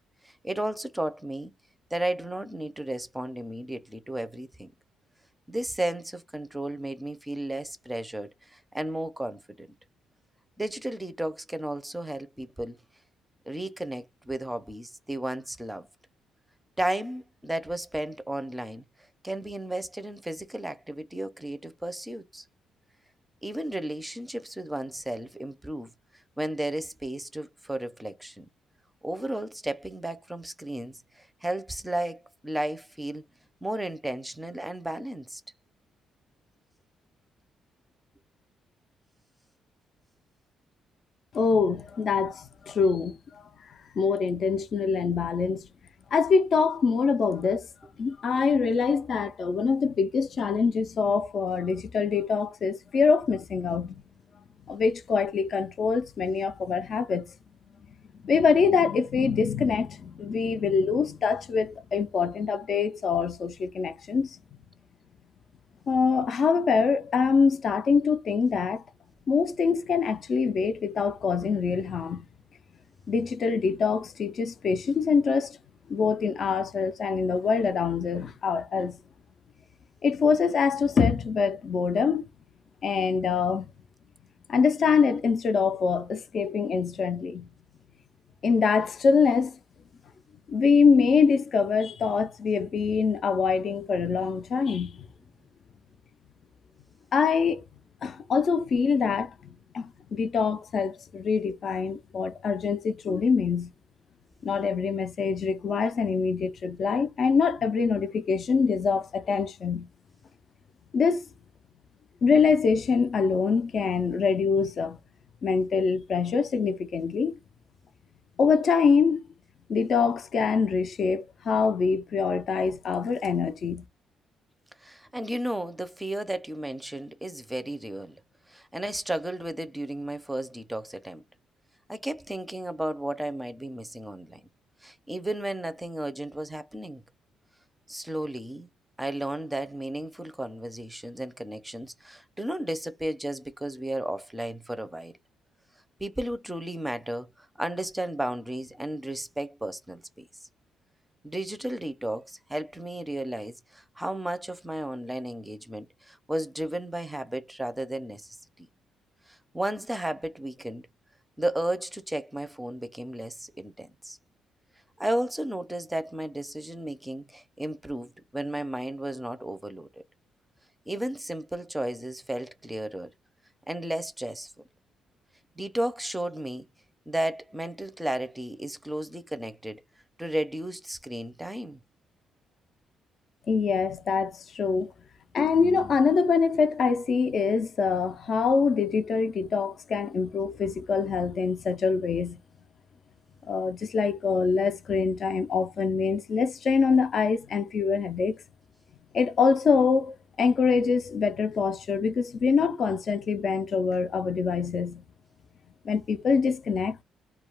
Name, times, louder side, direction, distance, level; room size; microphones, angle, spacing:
voice 1, 0.2-1.5 1.9-4.7 5.5-9.7 10.6-12.8 13.5-15.9 16.8-18.8 19.2-22.4 23.4-25.9 26.4-28.5 29.0-33.2 33.6-35.4 124.8-128.2 128.5-131.2 131.9-134.5 134.8-137.0 137.9-138.7 139.0-145.1 146.0-150.5 151.2-158.7 159.3-160.9 161.4-164.2 165.0-170.0 170.9-173.1 173.7-174.5 175.6-176.7 177.1-179.8 180.2-181.8, right 1 dB, 10° right, 0.5 m, -33 dB
voice 2, 41.3-43.4 44.0-45.7 46.1-47.7 48.0-54.0 54.7-57.3 58.2-64.4 65.9-68.8 69.3-72.3 73.1-75.6 75.9-79.0 80.0-82.2 82.8-83.7 84.5-87.5 88.4-89.6 90.5-95.1 97.1-97.6 98.0-99.3 99.7-103.7 104.4-109.9 110.9-111.3 112.2-115.0 115.4-117.4 118.4-119.2 119.7-123.9 183.5-184.9 185.3-192.4 193.5-198.4 199.1-205.0 205.8-207.0, left 5 dB, 55° left, 0.5 m, -24 dB
2.3 x 2.2 x 3.3 m
cardioid pair, 90°, 0 cm